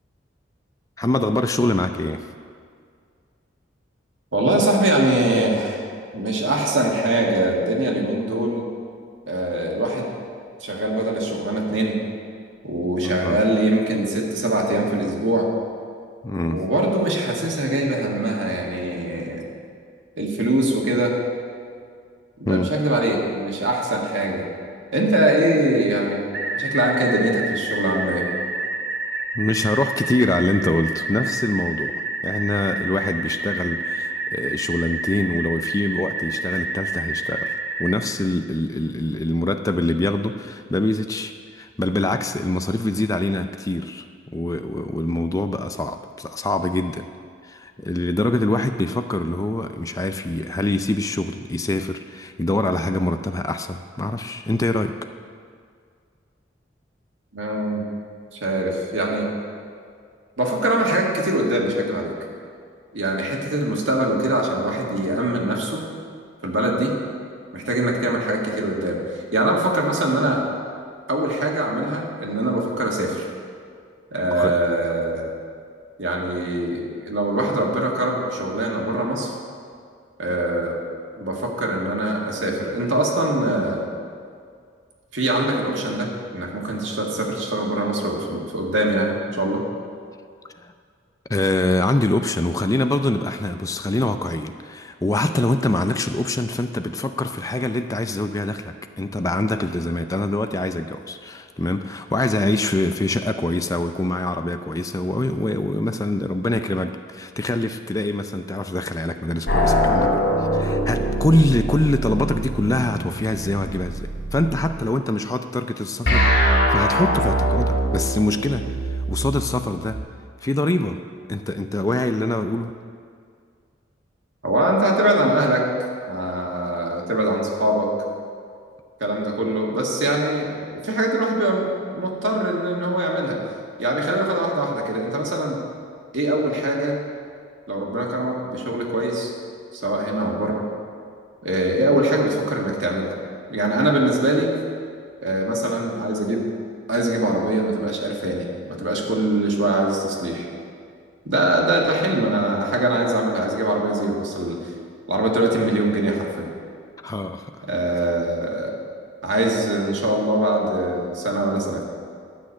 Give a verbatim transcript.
محمد، اخبار الشغل معاك ايه؟ والله يا صاحبي يعني مش أحسن حاجة الدنيا اليومين دول. آه، الواحد شغال بدل الشغلانة اتنين، مم. وشغال يمكن ست سبعة أيام في الأسبوع، مم. وبرضه مش حاسسها جايبة همها يعني الفلوس وكده. مش مم. هكدب عليك، مش أحسن حاجة. أنت إيه يعني بشكل عام كده دنيتك في الشغل عاملة إيه؟ مش هروح كتير على اللي انت قلته، نفس الموضوع. احنا الواحد بيشتغل آه، شغلانتين، ولو في وقت يشتغل التالتة هيشتغل، ونفس ال- ال- ال- ال- المرتب اللي بياخده ما بيزيدش، بل بالعكس المصاريف بتزيد علينا كتير. و- و- والموضوع بقى صعب، بقى صعب جدا، لدرجة الواحد بيفكر اللي هو مش عارف ي- هل يسيب الشغل يسافر يدور على حاجة مرتبها أحسن. معرفش انت ايه رأيك؟ آه، مش عارف يعني. بفكر أعمل حاجات كتير قدام، مش هكدب عليك. يعني حتة المستقبل وكده عشان الواحد يأمن نفسه في البلد دي، محتاج انك تعمل حاجات كتير قدام. يعني انا بفكر مثلا ان انا اول حاجة اعملها ان انا بفكر اسافر. آه يعني لو الواحد ربنا كرمه بشغلانة بره مصر، آه بفكر ان انا اسافر. انت اصلا آه، في عندك الاوبشن ده انك ممكن تشتغل تسافر تشتغل بره مصر في في قدام يعني ان شاء الله. آه، عندي الاوبشن، وخلينا برضو نبقى احنا، بص خلينا واقعيين. وحتى لو انت ما عندكش الاوبشن فانت بتفكر في الحاجه اللي انت عايز تزود بيها دخلك. انت بقى عندك التزامات، انا دلوقتي عايز اتجوز، تمام، وعايز اعيش في في شقه كويسه، ويكون معايا عربيه كويسه، و- و- ومثلا ربنا يكرمك تخلف، تلاقي مثلا تعرف تدخل عيالك مدارس كويسه، الكلام ده كله. هت كل كل طلباتك دي كلها هتوفيها ازاي وهتجيبها ازاي؟ فانت حتى لو انت مش حاطط تارجت السفر فهتحطه في اعتقادك، بس المشكله قصاد السفر ده في ضريبه. انت انت واعي اللي انا بقوله؟ هو انت هتبعد عن اهلك، آه، هتبعد عن صحابك، الكلام ده كله، بس يعني في حاجات الواحد بيبقى مضطر ان إن هو يعملها. يعني خلينا ناخدها واحده واحده كده. انت مثلا ايه اول حاجه لو ربنا كرمك بشغل كويس سواء هنا او بره؟ ايه إيه اول حاجه بتفكر انك تعملها؟ يعني انا بالنسبه لي آه، مثلا عايز اجيب عايز اجيب عربيه ما تبقاش قرفاني، ما تبقاش كل شويه عايز تصليح. ده ده ده حلم، انا حاجه انا عايز اعملها، عايز اجيب عربيه زيرو. بس ال- العربيه دلوقتي مليون جنيه حرفيا. اه. آه عايز إن شاء الله بعد سنة ولا سنة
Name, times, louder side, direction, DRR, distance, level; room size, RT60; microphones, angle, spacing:
voice 1, 1.0-2.2 13.0-13.4 16.2-16.6 22.5-22.7 29.3-47.1 47.4-54.9 74.3-74.5 90.6-90.7 91.3-120.0 120.4-121.0 121.3-122.7 157.0-157.5, left 1 dB, 20° left, 8 dB, 0.4 m, -24 dB
voice 2, 4.3-5.8 6.1-8.7 9.3-10.1 10.6-12.0 12.6-15.5 16.5-19.4 20.2-21.1 22.4-24.5 24.9-26.3 26.5-28.3 57.3-57.8 58.4-59.3 60.4-62.1 62.9-65.8 66.4-66.9 67.5-69.0 69.3-70.4 71.1-73.3 74.1-75.3 76.0-79.3 80.2-80.8 81.2-83.9 85.1-89.6 124.4-125.7 126.1-127.9 129.0-131.7 131.9-133.4 133.8-135.6 136.1-137.0 137.7-139.3 139.7-140.6 141.4-143.2 143.5-144.5 145.2-146.4 146.9-150.5 151.3-154.6 155.1-156.5 157.6-158.7 159.2-161.8, right 1 dB, 90° right, -1 dB, 2.0 m, -22 dB
sound 1, 26.3-37.9, right 2 dB, 65° right, 1.0 m, -28 dB
sound 2, 109.5-114.8 116.1-120.0, equal, 90° left, 3.1 m, -22 dB
12.0 x 6.3 x 8.5 m, 2.1 s
head